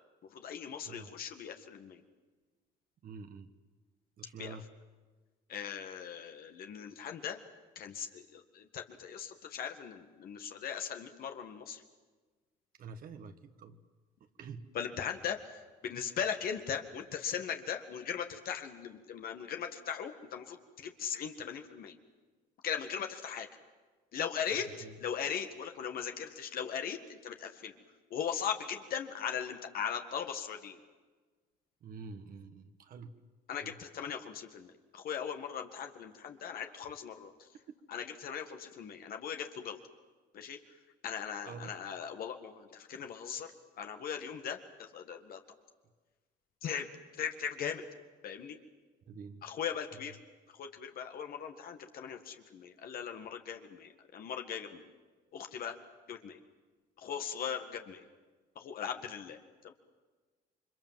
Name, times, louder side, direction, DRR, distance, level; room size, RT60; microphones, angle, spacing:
voice 1, 0.3-2.0 4.4-4.6 5.5-7.4 7.8-11.8 14.7-21.9 22.6-23.5 24.1-24.7 25.0-27.7 28.1-30.8 33.5-37.5 37.9-39.8 40.3-40.6 41.0-43.5 43.8-45.4 46.6-46.9 47.2-47.8 48.2-48.6 49.4-50.2 50.6-54.8 55.3-55.8 56.1-56.4 57.0-58.0 58.6-59.4 59.6-59.7, left 8 dB, 60° left, 5 dB, 1.9 m, -39 dB
voice 2, 3.0-3.5 4.2-4.6 12.8-13.8 14.4-14.7 24.8-25.0 31.8-33.1 33.6-33.8 37.7-37.8 41.5-41.8 49.1-49.4, right 5 dB, 55° right, 7 dB, 1.8 m, -47 dB
29.0 x 23.5 x 7.6 m, 1.3 s
cardioid pair, 110°, 17 cm